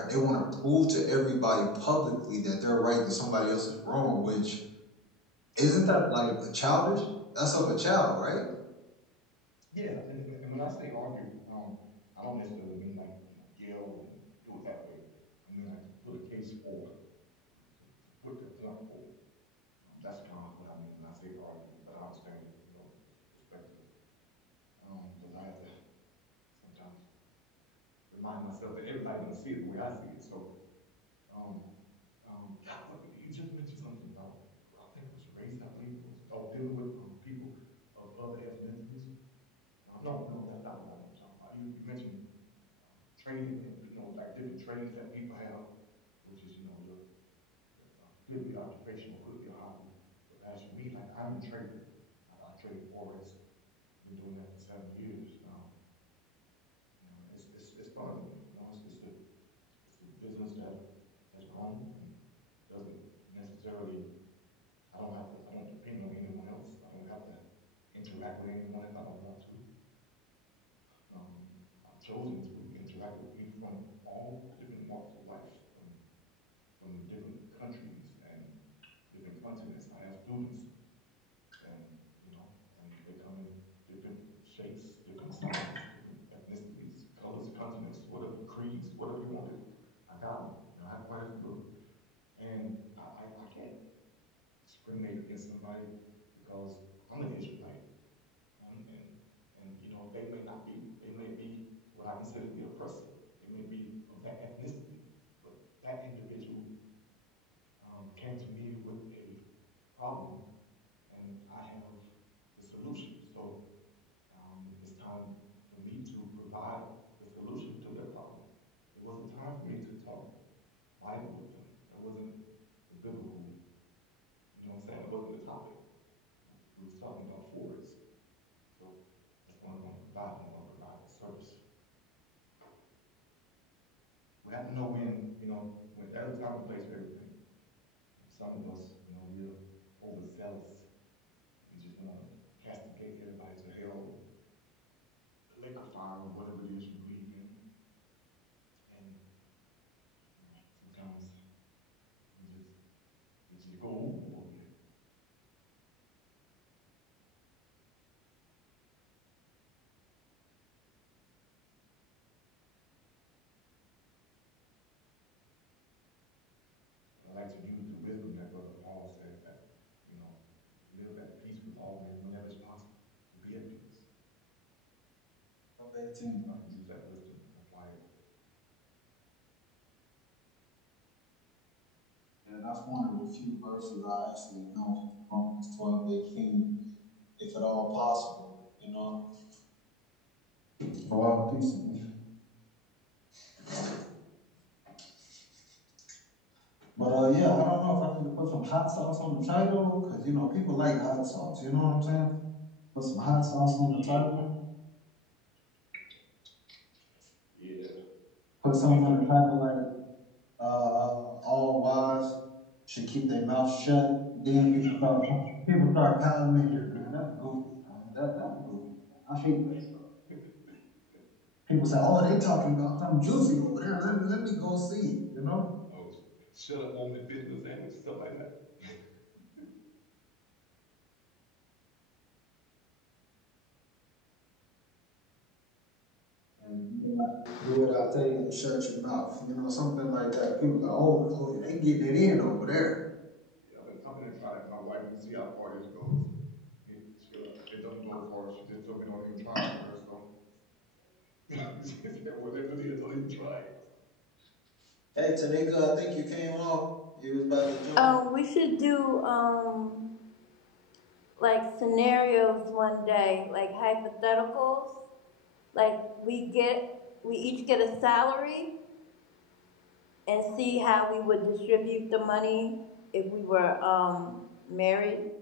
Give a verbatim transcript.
They want to prove to everybody publicly that they're right and somebody else is wrong, which isn't that like childish? That's of a child, right? Yeah, and, and when I say argue, um, I don't necessarily mean like you know, yell and do it that way. I mean like to put a case forward, to put the point forward. Um, that's kind of what I mean when I say argue. But I understand your perspective. Um, because I have to sometimes remind myself that everybody don't see it the way I see it. So, um, um, you just mentioned something about I think it was race. I believe it was oh dealing with um people of other ethnicities. Uh, no, no, that's not what I was talking about. You, you mentioned um, training, and, you know, like different trainings that people have, which is, you know, your, your uh, could be occupational, could be a hobby. But as for me, like I'm a trader. I, I trade forex. Been doing that for seven years. Um, you know, it's it's it's fun. You know, it's, it's a it's a business that has grown and doesn't necessarily. I don't have to. I don't depend on anyone else. I don't have to interact with anyone if I don't want to. Um, I've chosen to interact with people from all different walks of life, from from different countries and different continents. I have students, and you know, and they come in different shapes, different sizes, different ethnicities, colors, continents, whatever creeds, whatever you wanted. I got them. You know, I have quite a few, and I, I, I can't discriminate against somebody because I'm an Israelite. Um, and, and, you know, they may not be, they may be what I consider to be oppressive. They may be of that ethnicity, but that individual um, came to me with a problem, and I have the solution. So um, it's time for me to provide the solution to their problem. It wasn't time for me to talk Bible with them. That wasn't the biblical, you know what I'm saying? It wasn't the topic. We was talking about forex. So that's what I'm going to provide. I'm going to provide the service. We have to know when, you know, when there's a time and place for everything. Some of us, you know, we're overzealous. We just want to castigate everybody to hell, the lake of fire, or whatever it is you believe in. And you know, sometimes we just we just go overboard with it. I like to use the wisdom that Brother Paul says that, you know, live at peace with all men whenever it's possible. To be at peace. eighteen. I can use that wisdom and apply it. And that's one of the few verses I actually know, Romans twelve eighteen, if at all possible, you know. Oh, wow, decent. But uh, yeah, I don't know if I need to put some hot sauce on the title, because, you know, people like hot sauce, you know what I'm saying? Put some hot sauce on the title. Yeah. Put something on the title like, uh, all wise should keep their mouth shut. Then people start, people start calling me, man, that's goofy. That, that's goofy. I hate that stuff. People say, oh, they talking about something juicy over there. Let me, let me go see it, you know? Shut up on the business and stuff like that. And you know, do what I tell you to shut your mouth. You know, something like that. People go, oh, oh they getting it in over there. Yeah, I've been, I've been trying it. My wife, you see how far this goes. It, she, it doesn't go far. She just told me don't even try it with her, so. She said, whatever it is, don't even try it. Hey, Tanika, I think you came off. You was about to join. Um, we should do um, like scenarios one day, like hypotheticals. Like we get, we each get a salary, and see how we would distribute the money if we were um, married.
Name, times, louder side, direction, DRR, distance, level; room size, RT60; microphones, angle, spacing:
voice 1, 0.0-4.6 5.6-7.1 7.3-8.4 85.4-85.6 175.8-176.4 182.5-184.9 185.3-186.6 187.5-188.5 188.8-189.1 190.8-192.0 193.3-194.0 195.0-195.4 197.0-202.3 202.9-204.4 208.6-209.8 210.6-212.3 212.9-214.1 214.3-215.4 215.7-217.5 217.9-218.8 219.3-219.7 221.7-225.6 236.6-237.3 237.6-243.0 246.1-246.2 249.5-249.7 255.2-256.8 257.2-258.1, left 2 dB, 85° right, -3 dB, 1.1 m, -28 dB
voice 2, 9.7-11.7 12.2-15.0 15.5-16.9 18.2-19.0 19.8-22.9 23.5-23.6 24.8-25.8 26.6-27.0 28.1-30.4 31.3-31.7 32.2-34.3 34.6-37.5 37.9-39.0 39.9-42.1 43.2-45.6 46.2-47.0 47.8-49.8 50.4-51.8 52.3-53.3 54.0-55.7 57.0-59.1 60.0-60.7 61.3-62.1 62.7-63.0 63.3-64.1 64.9-67.4 67.9-69.6 70.9-71.5 71.8-75.9 76.8-78.5 79.1-80.6 81.6-82.5 82.7-83.5 83.9-84.2 84.4-85.8 86.0-86.9 87.2-89.5 90.1-91.6 92.4-92.7 93.0-93.7 94.7-95.9 96.4-96.8 97.1-97.8 98.6-99.1 99.5-101.6 101.9-103.1 103.4-105.0 105.4-105.5 105.8-106.6 107.8-109.3 110.0-110.4 111.1-112.0 112.6-113.5 114.3-115.3 115.7-116.9 117.3-118.4 118.9-120.2 121.0-122.3 122.9-123.5 124.5-125.7 126.5-127.9 128.8-128.9 129.6-131.6 132.6-132.7 134.4-135.7 135.9-137.3 138.3-139.5 140.0-140.6 141.6-142.2 142.6-144.1 145.5-147.5 148.9-149.1 150.4-151.3 152.3-152.6 153.5-154.6 167.2-169.5 170.1-170.3 170.9-172.8 173.4-173.6 176.5-177.4 177.7-177.9 203.8-204.4 207.5-208.0 208.9-209.4 214.5-215.3 216.7-217.0 220.3-220.4 220.7-220.8 221.1-221.2 225.9-226.2 226.5-228.5 228.8-229.1 229.6-229.7 242.2-242.3 243.6-246.2 246.9-250.2 251.5-253.7, equal, 90° left, 0 dB, 0.8 m, -44 dB
voice 3, 237.5-237.8 257.6-260.1 261.4-264.9 265.7-266.8 267.2-268.7 270.3-272.7 273.1-275.2, left 7 dB, 60° left, 9 dB, 0.4 m, -27 dB
5.1 x 2.4 x 3.3 m, 0.98 s
figure-of-eight pair, 70°, 3 cm